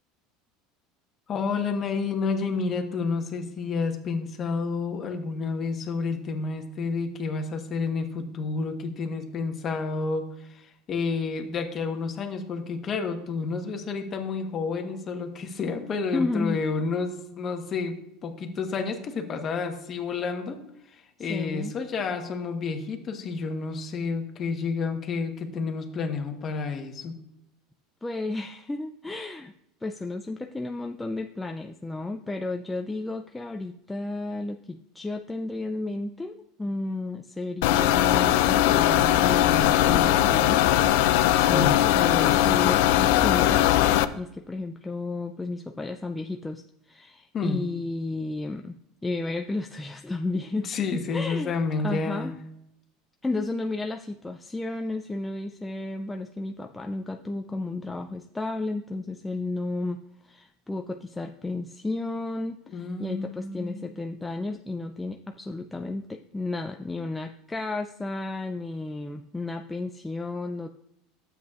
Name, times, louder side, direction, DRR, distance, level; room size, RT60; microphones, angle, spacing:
voice 1, 1.3-18.0 18.2-20.6 20.9-27.1 41.3-41.9 47.3-47.6 50.6-52.3 62.7-63.9, left 4 dB, 30° left, 5 dB, 1.1 m, -30 dB
voice 2, 16.1-16.6 21.2-21.7 28.0-29.5 29.8-43.6 44.1-50.7 51.1-51.5 51.8-52.3 53.2-70.7, left 2 dB, 10° left, 4 dB, 0.3 m, -33 dB
sound 1, 37.6-44.0, left 13 dB, 70° left, 0.4 m, -20 dB
12.5 x 8.1 x 2.4 m, 0.78 s
supercardioid pair, 150°, 0 cm